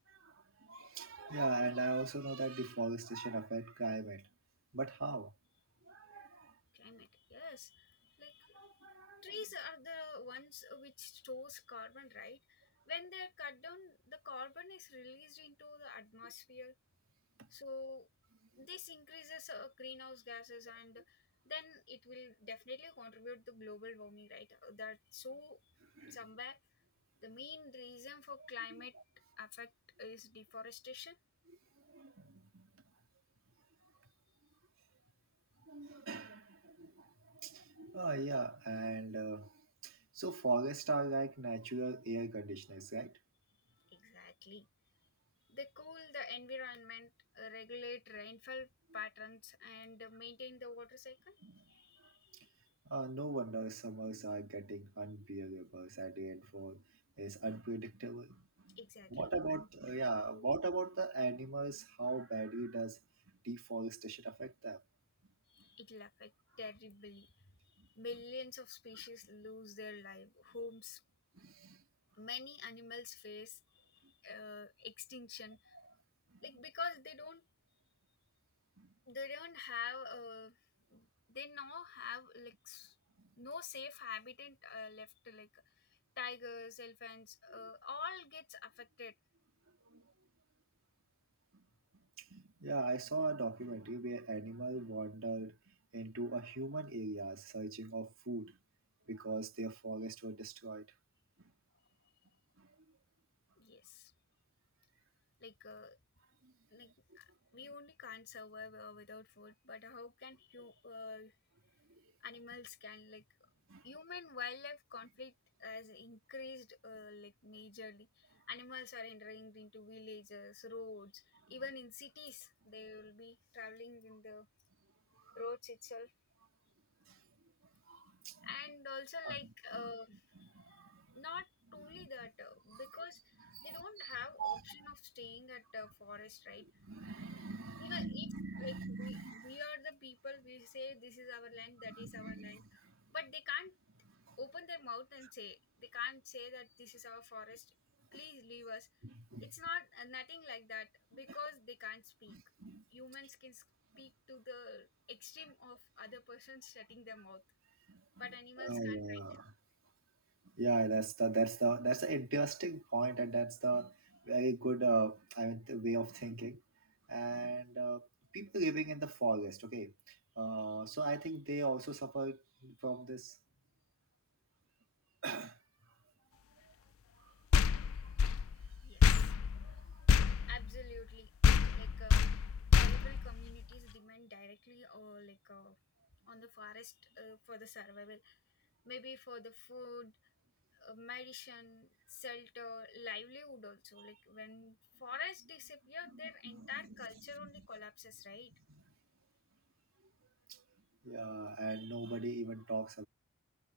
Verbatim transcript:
Yeah, and I also know that deforestation affect climate. But how? Climate, yes. Like trees are the ones which stores carbon, right? When they're cut down, the carbon is released into the atmosphere. So this increases uh, greenhouse gases, and then it will definitely contribute to global warming, right? That so somewhere the main reason for climate effect is deforestation. Oh, yeah, and uh, so forests are like natural air conditioners, right? Exactly. They cool the environment, uh, regulate rainfall patterns, and uh, maintain the water cycle. Uh, no wonder summers are getting unbearable and rainfall is unpredictable. What Exactly. about uh, yeah? What about the animals? How badly does deforestation affect them? It'll affect terribly. Millions of species lose their life homes. Many animals face uh, extinction, like because they don't they don't have uh, they now have like s- no safe habitat uh, left, like tigers, elephants, uh, all gets affected. Yeah, I saw a documentary where animal wandered into a human area searching of food because their forests were destroyed. Yes, like uh, like we only can't survive uh, without food, but how can you uh, animals can, like human wildlife conflict has increased uh, like majorly. Animals are entering into villages, roads, even in cities they will be traveling in the roads itself. And also like uh, not only that, uh, because they don't have option of staying at the forest, right? Even if like we we are the people, we say this is our land, that is our land, but they can't open their mouth and say, they can't say that this is our forest, please leave us. It's not uh, nothing like that, because they can't speak. Humans can speak to the extreme of other persons shutting their mouth, but animals Uh, can't, right? yeah, yeah, that's the that's the that's the interesting point, and that's the very good uh, I mean the way of thinking. And uh, people living in the forest, okay, uh, so I think they also suffer from this. Yes, absolutely. Like uh, tribal communities depend directly or like uh, on the forest uh, for the survival, maybe for the food, uh, medicine, shelter, livelihood also. Like when forests disappear, their entire culture only collapses, right? Yeah, and nobody even talks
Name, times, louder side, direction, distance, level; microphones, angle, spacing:
voice 1, 0.2-4.3 4.7-5.3 5.9-6.5 8.5-9.2 17.4-17.5 26.0-26.2 31.9-32.8 35.7-37.1 37.4-39.5 39.8-43.1 51.4-51.6 52.9-56.8 57.2-58.8 59.1-63.0 63.4-64.8 71.4-71.8 78.8-78.9 89.9-90.1 92.3-95.6 95.9-98.6 99.1-100.9 101.4-101.5 102.6-102.7 113.7-113.8 125.3-125.4 127.1-127.2 127.9-128.5 129.2-129.4 129.7-129.8 130.4-131.2 131.9-132.3 132.7-132.8 133.5-134.6 136.8-139.5 141.8-142.9 144.3-144.4 149.3-149.5 152.3-152.8 157.9-159.5 160.5-166.6 167.1-168.1 168.3-173.4 175.2-175.6 178.0-178.1 179.6-179.7 196.4-196.7 197.4-197.5 198.7-198.8 200.5-200.6 201.0-203.1, right 3 dB, 70° right, 3.4 m, -38 dB
voice 2, 6.7-8.9 9.2-16.7 17.5-18.1 18.6-21.2 21.4-25.6 26.1-26.6 27.2-28.9 29.4-29.7 30.0-31.2 43.9-44.7 45.5-51.4 51.7-52.4 58.8-59.7 60.3-60.5 65.5-66.3 66.6-71.0 72.2-73.8 74.2-75.7 76.4-77.5 79.1-80.6 80.9-82.9 83.4-85.6 86.2-89.1 103.6-104.1 105.4-106.0 106.7-107.3 107.5-111.3 112.2-113.2 113.8-115.3 115.6-124.5 125.3-126.1 128.4-130.7 131.1-133.2 133.6-136.7 137.8-138.3 138.6-139.2 139.4-142.6 143.1-143.8 144.4-147.7 148.1-148.9 149.4-152.4 152.9-153.6 154.0-157.4 158.2-159.2 178.8-179.3 180.5-181.3 181.7-182.2 182.8-185.8 186.3-188.4 188.8-190.1 190.7-198.5, left 5 dB, 50° left, 4.9 m, -47 dB
sound 1, 177.5-181.2 181.4-183.9, left 6 dB, 75° left, 0.4 m, -29 dB
head